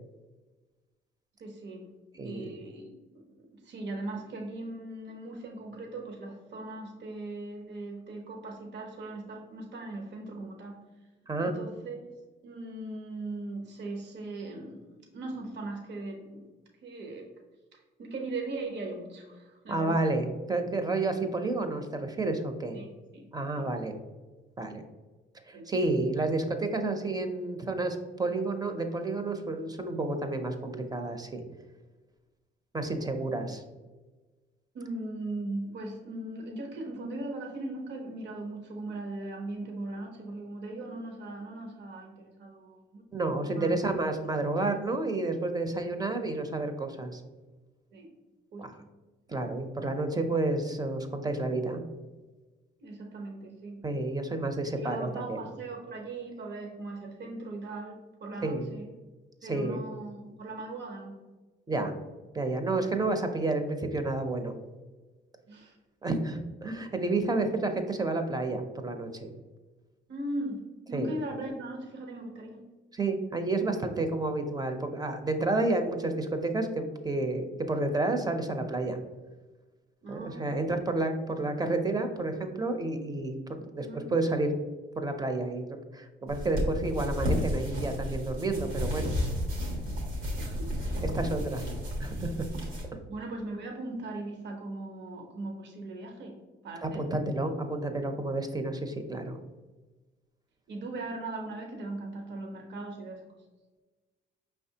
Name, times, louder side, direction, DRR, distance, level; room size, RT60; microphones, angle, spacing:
voice 1, 1.4-1.9 2.1-10.8 11.4-12.1 12.4-16.4 16.8-17.3 18.0-20.0 22.7-22.9 23.1-23.3 23.6-23.7 25.5-25.7 33.5-33.6 34.7-43.0 43.3-43.8 46.0-46.1 47.9-48.1 48.5-48.9 49.3-49.4 52.8-53.8 54.8-58.0 58.2-58.9 59.4-61.2 65.5-65.7 70.1-72.7 80.0-80.6 83.8-84.1 90.3-90.7 93.1-96.4 96.6-97.1 100.7-103.3, right 2 dB, 60° right, 2 dB, 0.9 m, -39 dB
voice 2, 2.1-2.5 11.3-11.6 19.7-22.8 23.3-23.9 24.6-24.8 25.5-31.4 32.7-33.6 43.1-47.2 48.6-48.8 49.3-51.8 53.8-55.4 58.4-58.7 59.4-59.8 61.7-62.0 62.3-64.5 66.0-69.3 70.9-71.1 72.9-79.0 80.1-84.5 85.0-89.1 91.1-91.6 92.0-92.5 96.8-99.4, right 2 dB, 20° right, 6 dB, 0.6 m, -30 dB
sound 1, 86.3-92.8, equal, 85° right, 1.5 m, -32 dB
5.2 x 3.4 x 2.8 m, 1.3 s
cardioid pair, 90°, 20 cm